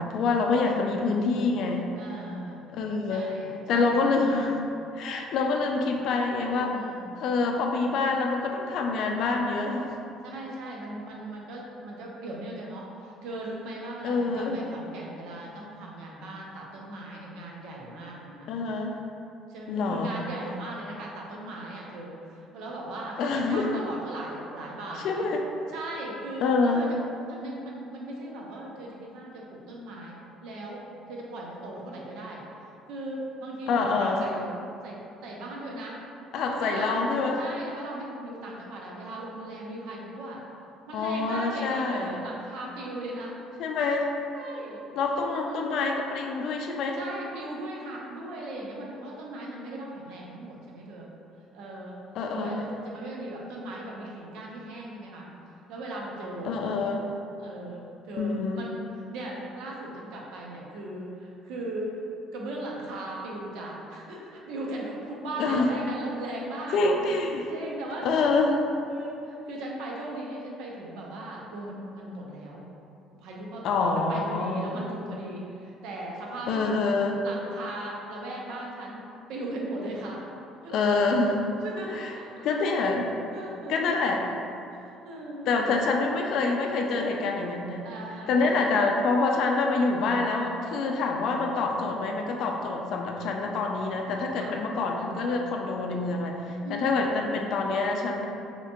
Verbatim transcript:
เพราะว่าเราก็อยากจะมีพื้นที่ไง เออ แต่เราก็ ลืม เราก็ลืมคิดไปไงว่า เออ พอมีบ้านแล้วมันก็ต้องทำงานบ้านเยอะ ใช่ ๆ มัน มัน มันก็ มันก็เปรียวเทียบกันเนาะ เธอรู้ไหมว่าเวลาฉันกลับไปเออ ขอนแก่น เวลาต้องทำงานบ้านตัดต้นไม้เนี่ยงานใหญ่มากเลยนะ อะฮะ ใช่ เหรอ? คืองานใหญ่มากเลยนะการตัดต้นไม้อะเธอ แล้วแบบว่าค่าจ้างตลอดก็หลาย หลายบาทอใช่ไะ หม? ใช่ คือ แล้วเธอเออ จะ มันไม่ มัน มันไม่ใช่แบบว่าเธอจะคิดว่าเธอปลูกต้นไม้ แล้วเธอจะปล่อยมันโตเท่าไรก็ได้ คือบางทีเธอต้องเออ ๆ หักใส่ ใส่ ใส่บ้านเธอนะ หักใเสว่ลา เราใช่ไหม? ใช่ แล้วเวลาแบบอยู่ต่างจังหวัดอะ เวลาลมมันแรงมีพายุอะ มัอ๋อ นแรงมากเลใชยนะเธอ ่ หลังคาปลิวเลยนะ ใช่ไหม? ใช่ แล้วต้นมงต้นไม้ก็ปลิวด้วยใช่ไหม? ใช่ ปลิวด้วย หักด้วย อะไรอย่างเงี้ย มัน เพราะต้นไม้มันไม่ได้ว่าแข็งแรงทั้งหมดใช่ไหมเธอ เออ เมันก็จะ ออ ๆ จะ มันก็จะมีแบบต้นไม้ที่แบบมีกิ่งก้านที่แห้งใช่ไหมคะ แล้วเวลามาเจอลเออ มอะ ๆ เออ เธอ อืมัน ม เนี่ยล่าสุดฉันกลับไปเนี่ย คือ คือกระเบื้องหลังคาปลิวจ้ะ ปลิวกันทุก ทุกบ้านเลย ถ้าอย่างงั้นลมแรงมาก จริงดิ จริง แต่ว่า เออ คือ คือฉันไปโชคดีที่ฉันไปถึงแบบว่าลมมัน มันหมดแล้ว พายุเข้าอ๋อ พอดี มันไปพอดี แล้วมันหยุดพอดี แต่สภาพเบ้าน ออ ๆ หลังคาละแวกบ้านฉันปลิวกันหมดเลยค่ะ เออ ก็เนี่ย ก็นั่นแหละ เแต่ ออ แต่ฉันยังไม่เคย ไม่เคยเจอเหตุการณ์อย่างงั้นนะ อา แต่เนี่ยแหละ แต่พอ พอฉันน่ะมาอยู่บ้านแล้ว คือถามว่ามันตอบโจทย์ไหม มันก็ตอบโจทย์สำหรับฉัน ณ ตอนนี้นะ แต่ถ้าเกิคด่ะ เป็นเมื่อก่อนฉันก็เลือกคอนโดในเมืองแหละ อืแต่ถ้าเกิดมันเป็นม ตอนเนี้ย ฉัน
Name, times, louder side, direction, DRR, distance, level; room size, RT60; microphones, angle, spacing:
voice 1, 0.0-1.9 2.7-3.3 3.7-4.6 4.9-6.7 7.2-9.9 14.0-14.6 18.5-19.0 19.7-20.1 23.2-23.6 25.0-25.4 26.4-26.8 33.7-34.2 36.3-37.4 40.9-42.1 43.6-44.1 45.0-47.0 52.2-52.7 56.5-57.0 58.2-58.6 65.4-65.7 66.7-67.4 68.0-68.6 73.6-74.9 76.5-77.2 80.7-81.4 81.9-82.1 82.4-83.1 83.7-84.2 85.5-87.9 88.3-96.4 96.7-98.3, left 3 dB, 65° left, 1 dB, 0.3 m, -26 dB
voice 2, 2.0-2.6 3.1-4.0 4.3-4.5 5.2-5.3 6.6-7.1 10.2-18.5 19.5-25.3 25.7-30.8 31.1-34.5 34.8-36.0 36.5-40.4 40.9-43.3 44.3-44.8 45.4-45.8 46.9-51.1 51.5-52.0 52.3-55.3 55.7-56.7 57.4-61.9 62.3-67.2 67.5-68.3 68.9-72.6 73.2-73.6 73.9-79.0 79.3-80.3 80.6-81.0 81.6-82.7 83.3-83.9 84.7-85.5 87.8-88.7 94.4-94.6 96.6-97.1, right 1 dB, 80° right, -3 dB, 0.6 m, -38 dB
3.3 x 2.8 x 2.9 m, 2.6 s
cardioid pair, 125°, 0 cm